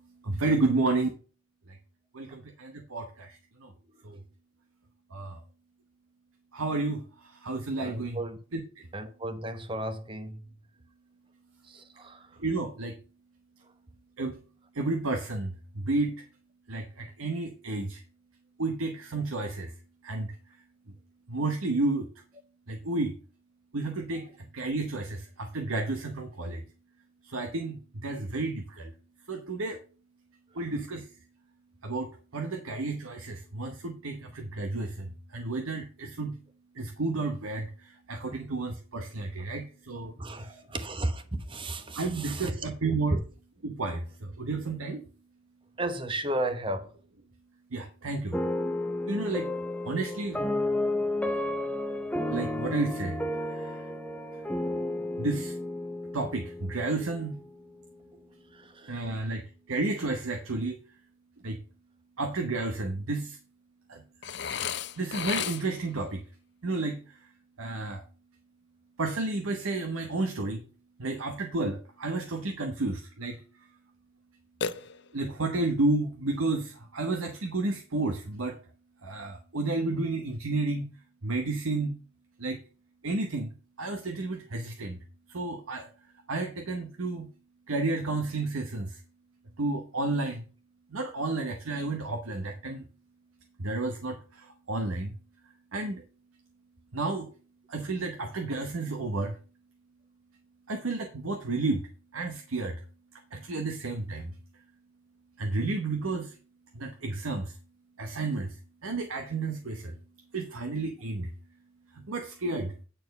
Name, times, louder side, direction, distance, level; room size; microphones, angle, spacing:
voice 1, 0.2-1.1 2.1-3.7 4.0-4.2 5.1-5.4 6.5-8.2 8.5-8.6 12.4-13.0 14.2-14.4 14.7-16.2 16.7-18.0 18.6-19.7 20.0-20.3 21.3-22.1 22.7-23.1 23.7-24.3 24.5-26.6 27.2-28.9 29.3-29.8 30.5-31.1 31.8-36.4 36.8-40.6 41.9-43.2 43.6-45.0 47.7-48.4 49.1-49.5 49.8-50.4 52.3-53.2 53.5-53.8 55.2-55.6 56.1-57.4 58.9-60.8 61.4-61.6 62.2-63.4 63.9-64.0 65.0-66.2 66.6-67.2 67.6-68.0 69.0-70.6 71.0-73.4 75.1-78.6 79.0-80.9 81.2-82.0 82.4-82.6 83.0-83.5 83.8-85.0 85.3-85.9 86.3-87.3 87.7-89.0 89.6-90.4 90.9-92.8 93.6-95.1 95.7-96.0 96.9-97.3 97.7-99.3 100.7-102.8 103.3-104.3 105.4-106.3 106.7-107.5 108.0-108.6 108.8-109.9 110.3-111.3 111.9-112.7, right 2 dB, 85° right, 0.9 m, -31 dB
voice 2, 7.8-8.4 8.9-10.5 11.6-12.4 24.2-24.3 30.5-30.6 39.4-39.5 40.2-42.7 43.1-43.2 45.8-46.9 58.1-58.2 58.5-59.3, right 1 dB, 25° right, 0.9 m, -34 dB
sound 1, 48.3-57.5, left 1 dB, 5° left, 0.6 m, -32 dB
Burping eructation, 64.2-65.9 74.6-75.4, left 7 dB, 55° left, 0.6 m, -34 dB
9.1 x 4.3 x 6.5 m
head